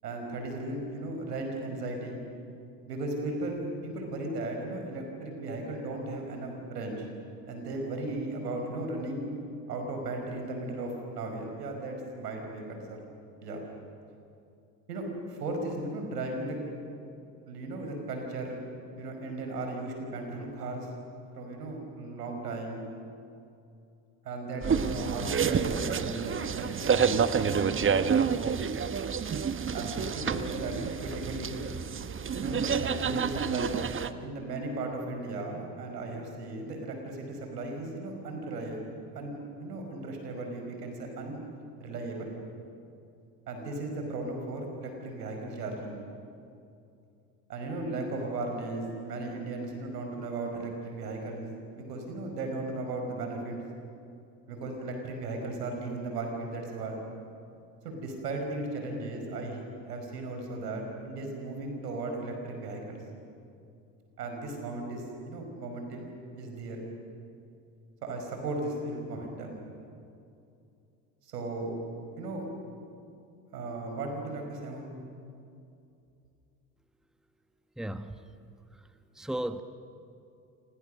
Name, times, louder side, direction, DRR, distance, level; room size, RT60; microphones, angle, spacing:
voice 1, 0.0-2.2 2.9-7.1 7.5-9.3 9.7-13.0 13.4-13.6 14.9-16.6 17.5-18.6 19.0-20.9 21.3-22.8 24.2-28.1 29.7-31.6 32.3-33.8 34.2-38.8 39.1-41.4 41.8-42.3 43.5-46.0 47.5-51.5 51.7-53.6 54.5-57.0 57.8-63.0 64.2-66.1 66.4-66.8 68.0-69.6 71.3-71.8 72.2-72.4 73.5-74.9, right 2 dB, 85° right, 3 dB, 5.4 m, -36 dB
sound 1, 24.6-34.1, right 6 dB, 25° right, 1.2 m, -28 dB
voice 2, 77.8-78.2 79.2-79.6, right 1 dB, ahead, 9 dB, 1.3 m, -34 dB
29.0 x 26.5 x 6.6 m, 2.6 s
hypercardioid pair, 70°, 47 cm